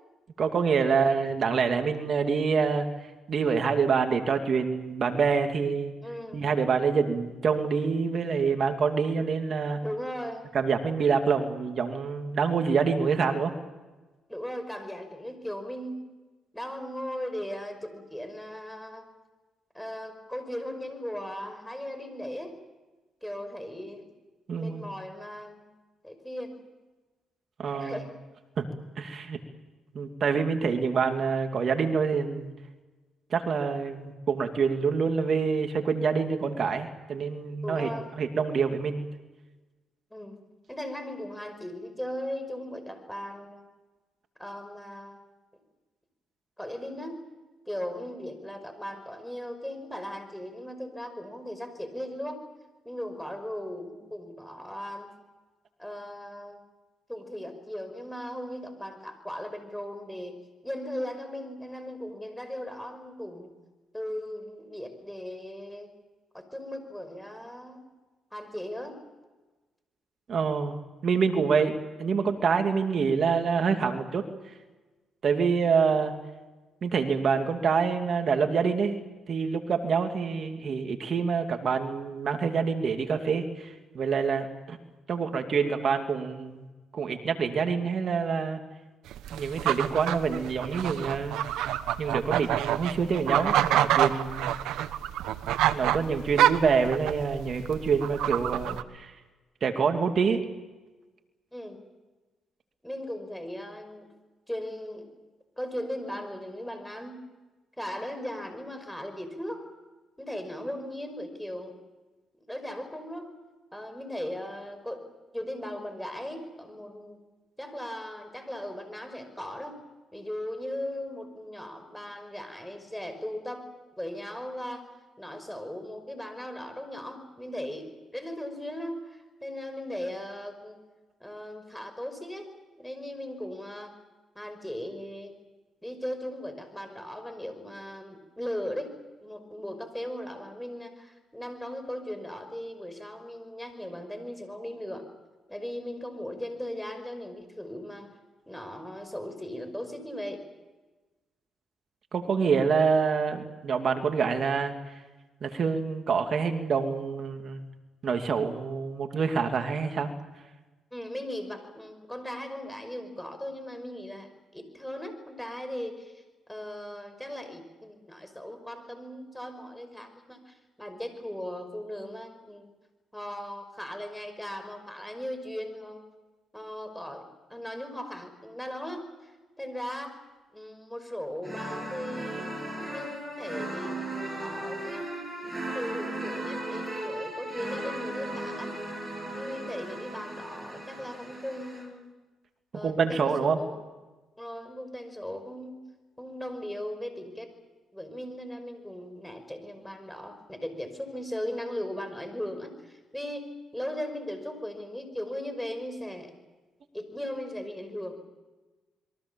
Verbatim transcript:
có có nghĩa là đáng lẽ là mình ờ, đi ờ, đi với hai đứa bạn để trò chuyện bạn bè thì, thì Ừ, hai đứa bạn ấy dẫn chồng đi với lại mang con đi, cho nên là đúng rồi. cảm giác mình bị lạc lõng, giống đang ngồi giữa gia đình của người khác đúng không? Đúng rồi, cảm giác giống như kiểu mình đang ngồi để ờ, chứng kiến ờ, ờ, câu chuyện hôn nhân của hai gia đình đấy ấy. Kiểu thấy Ừ. mệt mỏi mà thấy phiền. Ờ. Tại vì mình thấy những bạn ờ, có gia đình rồi thì chắc là cuộc nói chuyện luôn luôn là về xoay quanh gia đình với con cái, cho nên Đúng nó hết rồi. nó hết đồng điệu với mình. Ừ. Thế thành ra mình cũng hạn chế đi chơi chung với các bạn ờ, mà có gia đình á. Kiểu mình biết là các bạn có nhiều cái không phải là hạn chế, nhưng mà thực ra cũng không thể sắp xếp lịch luôn. Mình cũng có rủ, cũng có uh, cũng thì các kiểu, nhưng mà hầu như các bạn cả quá là bận rộn để dành thời gian cho mình, nên là mình cũng nhận ra điều đó. Mình cũng từ biết để có chừng mực với uh, hạn chế hơn. ờ, mình mình cũng vậy, nhưng mà con trai thì mình nghĩ là là hơi khác một chút. Tại vì ờ, mình thấy những bạn con trai mà đã lập gia đình ấy thì lúc gặp nhau thì, thì ít khi mà các bạn mang theo gia đình để đi cà phê. Vậy lại là trong cuộc nói chuyện các bạn cũng cũng ít nhắc đến gia đình hay là, là những cái thứ liên quan, nó vẫn giống như những ờ, những đứa con nít hồi xưa chơi với nhau ấy. Nói chuyện, nói toàn những chuyện vui vẻ với lại ờ, những cái câu chuyện mà kiểu ờ, trẻ con vô trí. Ừ. Mình cũng thấy uh, chuyện câu chuyện tình bạn của những cái bạn nam khá đơn giản nhưng mà khá là dễ thương. Mình thấy nó hồn nhiên với kiểu đơn giản vô cùng luôn. Ờ, mình thấy uh, chuyện tình bạn của bạn gái ấy, có một chắc là chắc là ở bạn nam sẽ có đó. Ví dụ như một nhóm bạn gái sẽ tụ tập với nhau và nói xấu một cái bạn nào đó trong nhóm, mình thấy rất là thường xuyên luôn. Nên là mình thấy ờ, ờ, khá tốt xí đấy. Nên như mình cũng ờ, hạn chế đi chơi chung với các bạn đó. Và nếu mà lỡ đấy một buổi cà phê một đó mà mình ờ, nằm trong cái câu chuyện đó thì buổi sau mình nhắc nhở bản thân mình sẽ không đi nữa. Tại vì mình không muốn dành thời gian cho những cái thứ mà nó xấu xí, nó tốt xích như vậy. có có nghĩa là nhóm bạn con gái là là thường có cái hành động nói xấu một người khác à hay sao? Ừ, mình nghĩ vậy. Ừ, con trai hay con gái thì cũng có thôi, nhưng mà mình nghĩ là ít hơn á. Con trai thì ờ, chắc là ít nói xấu, quan tâm soi mọi người khác, nhưng mà bản chất của phụ nữ mà, ừ, họ khá là nhạy cảm, họ khá là nhiều chuyện, họ, họ có nói chung họ khá đàn ông lắm. Thành ra ừ, một số bạn thì mình thấy có cái sự hứng thú nhất định với câu chuyện gia đình của người khác á. Nhưng mình thấy những cái bạn đó chắc là không cùng Cùng uh, tần tần số đúng không? số, rồi không cùng tần số, không không đồng điệu về tính cách với mình, nên là mình cũng né tránh những bạn đó, né tránh tiếp xúc. Mình sợ cái năng lượng của bạn đó ảnh hưởng á. Vì lâu dần mình tiếp xúc với những cái kiểu người như vậy, mình sẽ ít nhiều mình sẽ bị ảnh hưởng.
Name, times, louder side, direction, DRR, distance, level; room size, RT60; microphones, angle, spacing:
voice 1, 0.4-2.9 3.3-5.9 6.3-9.8 10.5-13.5 24.5-24.9 27.6-28.0 28.6-28.7 29.0-29.4 29.9-32.5 33.3-37.9 38.2-39.1 70.3-74.3 75.2-76.1 76.8-79.0 79.3-84.8 85.1-86.7 86.9-88.6 89.3-91.4 92.0-94.5 95.7-99.1 99.6-100.4 152.1-154.7 155.4-157.7 158.0-160.1 192.7-193.6, right 5 dB, 50° right, 5 dB, 2.7 m, -26 dB
voice 2, 6.0-6.4 9.8-10.5 14.3-16.0 16.5-19.1 19.7-22.6 23.2-24.1 24.6-25.6 26.0-26.6 27.8-28.1 37.6-38.1 40.1-40.4 40.7-43.7 44.4-45.3 46.6-47.2 47.7-52.4 52.8-55.1 55.8-56.6 57.1-60.4 60.6-63.5 63.9-65.9 66.3-67.8 68.3-69.0 101.5-101.8 102.8-104.1 104.5-105.1 105.6-107.1 107.8-109.7 110.2-111.8 112.5-113.3 113.7-115.1 115.3-117.2 117.6-119.8 120.1-123.7 124.0-124.9 125.2-130.8 131.2-132.5 132.8-133.9 134.4-135.3 135.8-138.9 139.2-145.0 145.5-148.1 148.5-150.4 160.9-166.2 166.5-172.7 173.1-176.0 176.5-179.3 179.6-180.2 180.5-182.5 182.9-184.1 184.3-185.4 185.7-188.7 189.3-192.1 192.7-193.8 194.4-195.8 196.2-197.5 197.9-206.3 206.9-208.2, left 1 dB, 5° left, 8 dB, 5.6 m, -38 dB
sound 1, 89.1-98.8, right 12 dB, 85° right, 1.1 m, -27 dB
sound 2, 181.4-191.8, right 1 dB, 15° right, 7.7 m, -36 dB
28.0 x 22.5 x 7.1 m, 1.2 s
cardioid pair, 90°, 0 cm